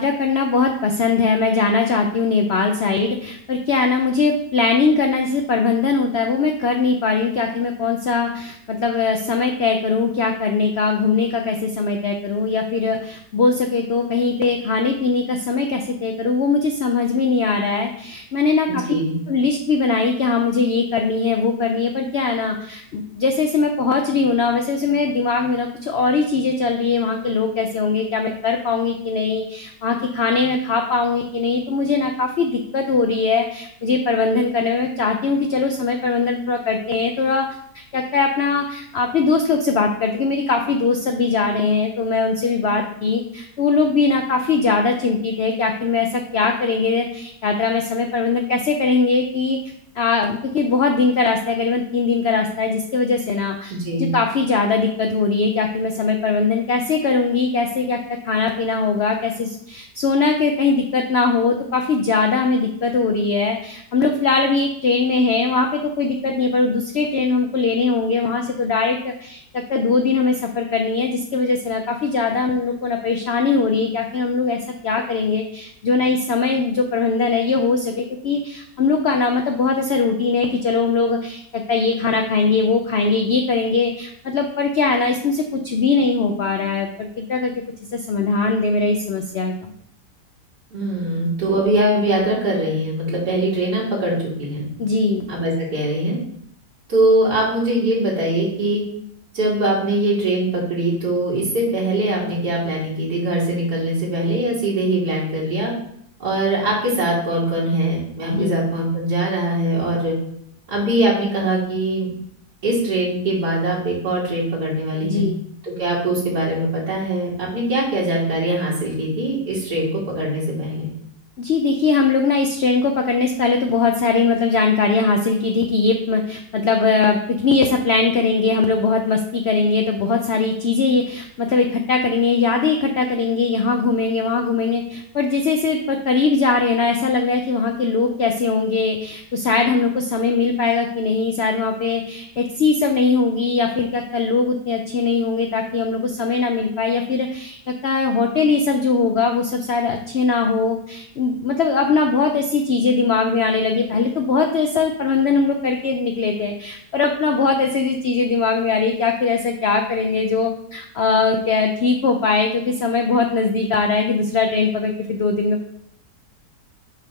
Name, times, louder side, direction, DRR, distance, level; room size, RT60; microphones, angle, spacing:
voice 1, 0.0-18.9 19.3-37.5 37.9-49.6 50.0-87.5 87.9-89.7 94.8-95.3 108.3-108.6 115.0-115.4 121.4-165.7, left 4 dB, 80° left, 4 dB, 0.5 m, -20 dB
voice 2, 18.7-19.1 53.7-54.1 90.7-94.7 95.3-96.2 96.9-98.8 99.3-105.7 106.2-110.2 110.7-112.1 112.6-115.2 115.6-120.9, right 1 dB, 70° right, -5 dB, 2.7 m, -22 dB
5.9 x 3.5 x 5.5 m, 0.69 s
omnidirectional pair, 1.8 m